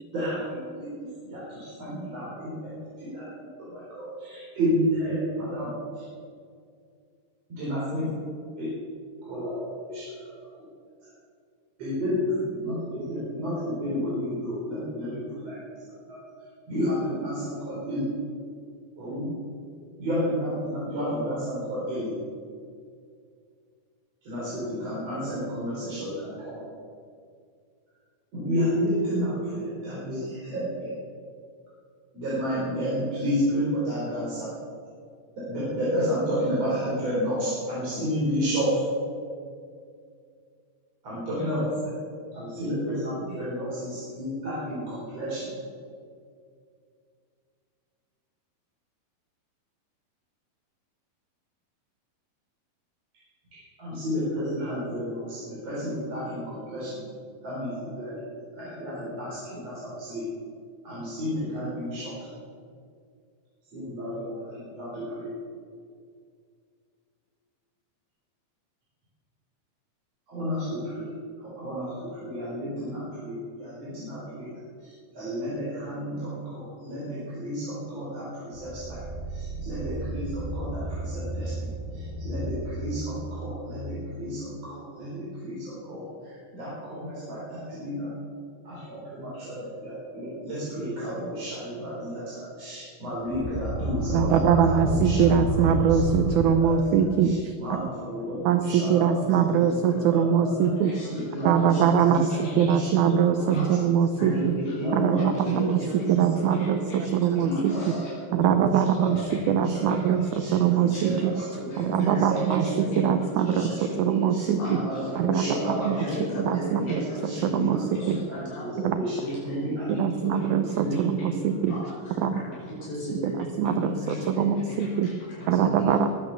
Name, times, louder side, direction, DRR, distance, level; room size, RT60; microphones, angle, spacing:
voice 1, 0.0-6.0 7.5-8.1 8.6-8.8 9.2-10.5 11.0-11.1 11.8-15.6 16.1-16.2 16.7-18.1 19.0-19.3 20.0-22.1 24.2-26.7 28.3-30.9 32.1-34.6 35.4-38.8 41.0-41.9 42.3-45.5 53.5-57.0 57.4-60.3 60.8-62.2 63.7-65.3 70.3-74.5 74.8-79.0 79.3-88.1 88.6-103.8 104.8-106.6 107.4-109.2 109.5-119.2 119.6-119.9, equal, 45° right, -8 dB, 4.9 m, -32 dB
sound 1, 78.5-83.6, right 2 dB, 10° left, 2.9 m, -35 dB
sound 2, 93.2-97.0, equal, 10° right, 3.2 m, -29 dB
voice 2, 94.1-97.5 98.4-100.9 101.4-104.5 104.9-105.8 106.1-107.7 108.3-109.2 109.5-111.3 111.8-114.8 115.2-116.0 116.4-117.0 117.4-117.8 118.1-118.2 118.8-119.0 119.9-121.7 122.2-122.4 123.1-125.1 125.5-126.1, right 8 dB, 80° right, 8 dB, 1.8 m, -23 dB
voice 3, 100.8-103.8 104.2-107.1 107.4-108.1 108.4-108.8 109.2-111.2 111.7-114.2 114.6-114.7 115.3-115.5 116.0-118.1 118.5-118.6 119.2-121.4 121.7-122.5 122.8-123.4 123.6-125.7, equal, 80° left, -7 dB, 7.0 m, -35 dB
21.5 x 8.6 x 6.9 m, 2.3 s
omnidirectional pair, 4.1 m